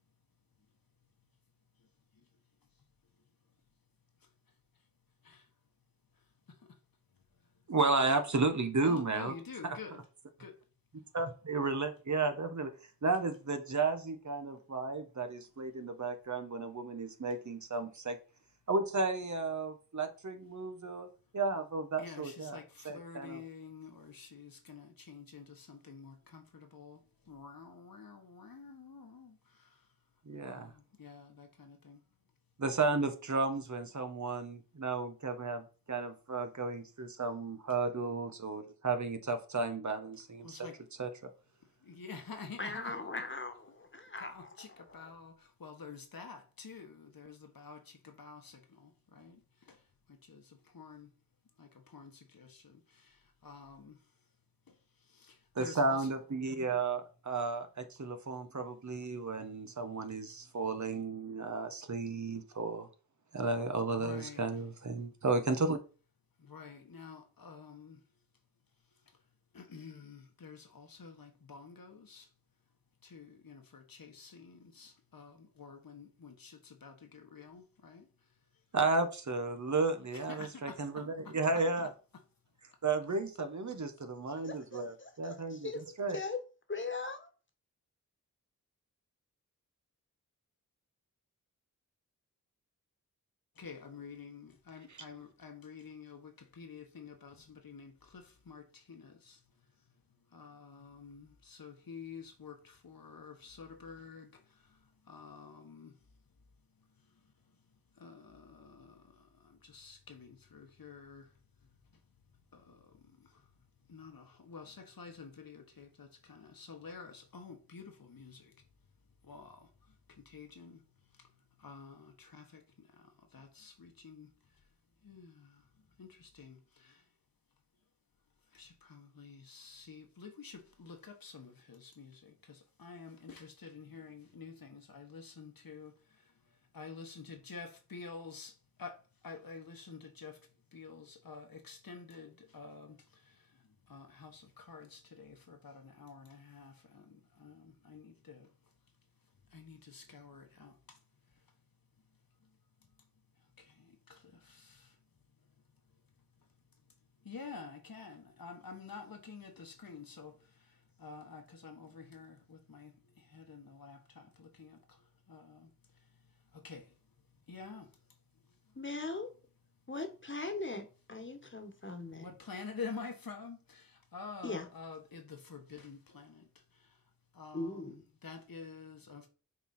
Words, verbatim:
Well, I absolutely do, Mel. You do, good, good. Definitely relate. Yeah, definitely. That is the jazzy kind of vibe that is played in the background when a woman is making some sex. I would say uh, flattering moves, or yeah, well, that yeah, sort. She's yeah, like flirting, kind of... or she's gonna change into something more comfortable. Yeah, uh, yeah, that kind of thing. The sound of drums when someone, you know, can have kind of uh, going through some hurdles or having a tough time balancing, et cetera, like, et cetera. Yeah. Bow, chicka, bow. Well, there's that too. There's the bow, chicka, bow signal, right? Which is a porn, like a porn suggestion. Um, the sound also of the uh, uh, xylophone, probably when someone is falling uh, asleep, or you know, all of those right. kind of things. So I can totally. Right now, um, there's also like bongos, to you know for chase scenes, um, or when when shit's about to get real, right? Absolutely, yeah, that's right. I can relate. Yeah, yeah. That brings some images to the mind as well. That's, how you, that's right. Get real. Okay, I'm reading. I'm I'm I'm reading a Wikipedia thing about somebody named Cliff Martinez. Um, so he's worked for Soderbergh. Um, uh, I'm just skimming through here. Um, not a well, Sex, Lies, and Videotape. That's kind of Solaris. Oh, beautiful music. Wow. Contagion. Uh, Traffic Now. That's reaching. Yeah, interesting. I should probably see. I believe we should look up some of his music because I am interested in hearing new things. I listen to. I listen to Jeff Beal's. I I, I listen to Jeff. Beal's uh, extended um, uh, House of Cards today for about an hour and a half, and um, I need to I need to scour it out. Okay, Cliff. Yeah, I can. I'm I'm not looking at the screen, so because uh, I'm over here with my head in the laptop looking up. Uh, okay, yeah. Mel. What planet are you come from then? What planet am I from? Uh, yeah. Uh, the Forbidden Planet. Um, that is a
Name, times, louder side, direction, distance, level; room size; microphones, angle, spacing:
voice 1, 1.8-2.3 5.2-5.4 7.1-7.6 8.8-10.0 10.4-10.6 22.0-29.9 30.4-32.0 40.4-40.8 41.8-42.9 43.9-51.1 51.6-54.1 54.7-56.1 63.9-64.5 66.4-68.0 68.9-69.2 69.5-72.3 73.0-78.6 80.1-81.6 82.1-82.2 84.3-84.5 93.5-99.9 100.3-106.1 106.7-111.3 111.6-112.0 112.5-113.5 113.9-118.7 119.2-124.6 125.0-127.1 128.5-138.5 138.8-148.7 149.5-151.0 151.3-151.6 152.4-153.1 153.4-154.2 154.5-154.8 156.4-156.5 156.8-168.8 172.1-177.0 177.3-179.3, left 5 dB, 65° left, 1.4 m, -50 dB
voice 2, 7.7-9.3 9.6-9.8 11.1-12.7 13.0-18.2 18.7-21.1 21.3-22.6 22.8-23.4 30.3-30.7 32.6-40.6 41.0-41.1 55.5-62.9 63.3-65.8 78.7-81.9 82.8-85.7 86.0-86.2, right 3 dB, 50° right, 1.2 m, -33 dB
voice 3, 42.6-45.1 84.4-85.8 86.1-86.4 86.7-87.3 168.7-169.3 169.9-172.4 174.4-174.6 177.5-178.0, left 3 dB, 30° left, 1.5 m, -40 dB
6.8 x 4.2 x 4.3 m
cardioid pair, 45°, 37 cm